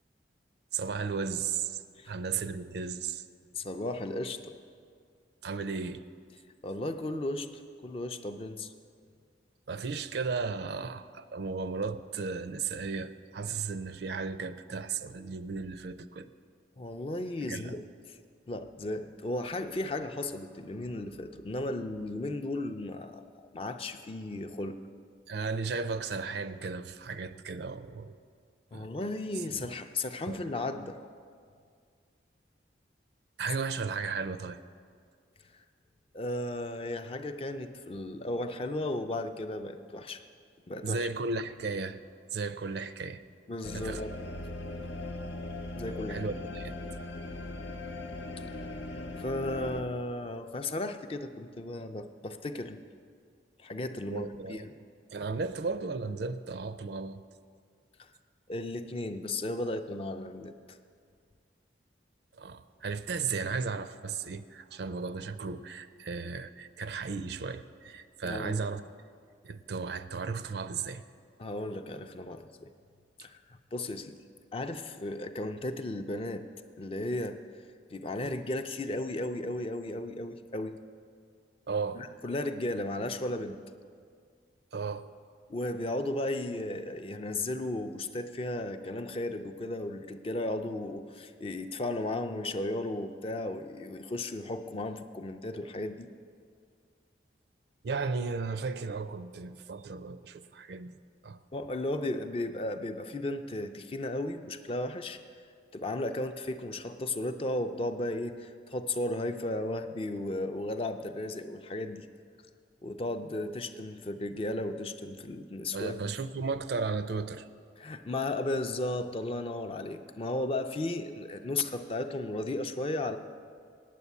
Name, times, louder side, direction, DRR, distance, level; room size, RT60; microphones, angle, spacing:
voice 1, 0.7-3.2 5.4-6.0 9.7-16.3 17.4-17.8 25.3-28.2 28.7-28.9 29.5-29.7 30.3-30.4 33.4-34.6 40.8-42.0 42.3-43.2 43.7-44.0 46.1-46.7 54.1-54.6 55.1-57.2 62.4-68.8 69.4-71.0 78.2-78.3 81.7-82.1 84.7-85.1 97.8-100.9 101.2-101.4 115.7-117.5, right 4 dB, 60° right, 12 dB, 0.4 m, -35 dB
voice 2, 3.6-4.5 6.6-7.5 7.8-8.7 16.8-17.8 18.1-18.2 18.5-24.8 28.7-31.0 36.1-40.2 40.7-41.1 43.5-44.1 45.8-46.2 48.5-48.7 49.2-52.8 53.6-54.7 58.0-58.1 58.5-60.8 68.2-68.6 71.4-72.7 73.2-74.2 74.5-76.5 76.8-77.4 77.9-80.8 81.9-83.6 85.5-96.1 101.5-105.2 105.7-112.1 112.8-116.1 117.8-123.2, left 2 dB, 30° left, 8 dB, 0.4 m, -35 dB
sound 1, 43.6-49.8, left 2 dB, 80° left, 0.7 m, -39 dB
9.1 x 8.4 x 8.2 m, 2.1 s
head